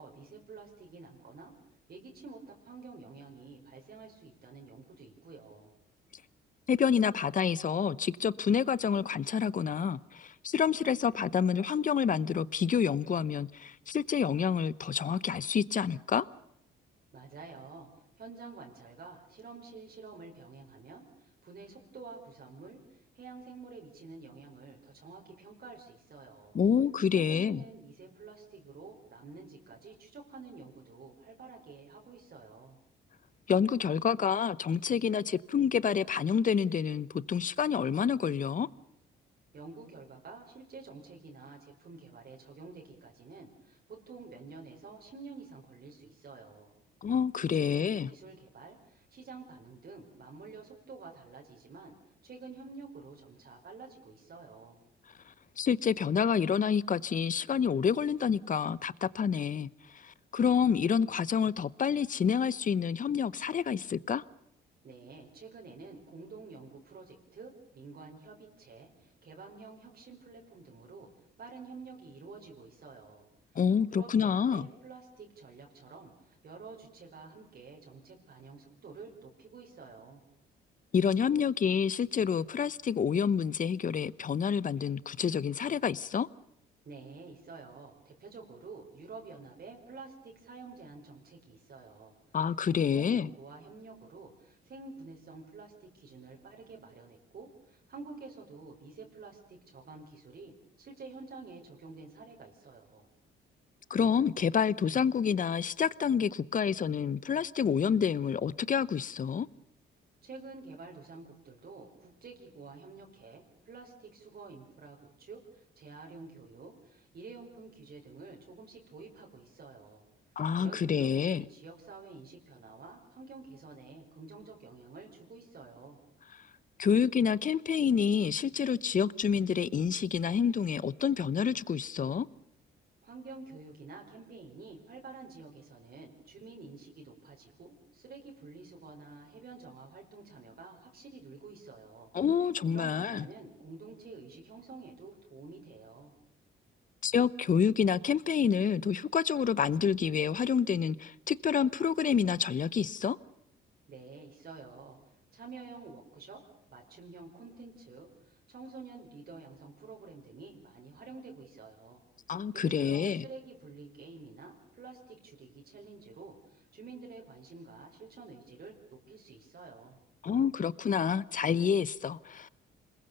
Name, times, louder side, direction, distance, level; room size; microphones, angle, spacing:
voice 1, 0.0-1.5 1.9-5.7 17.1-17.9 18.2-26.6 27.1-32.8 39.5-46.7 47.5-51.9 52.2-54.8 64.8-71.1 71.4-73.3 73.5-73.6 73.9-80.2 86.8-92.1 92.6-103.1 110.2-120.1 120.6-126.0 133.0-142.1 142.7-146.1 153.9-155.0 155.3-156.4 156.7-162.0 162.5-170.0, right 4 dB, 50° right, 4.9 m, -49 dB
voice 2, 6.7-16.3 26.5-27.6 33.5-38.7 47.0-48.1 55.6-64.2 73.5-74.7 80.9-86.3 92.3-93.3 103.9-109.5 120.4-121.4 126.8-132.3 142.1-143.3 147.0-153.2 162.3-163.2 170.2-172.5, left 7 dB, 40° left, 0.9 m, -28 dB
27.0 x 21.0 x 6.8 m
cardioid pair, 90°, 20 cm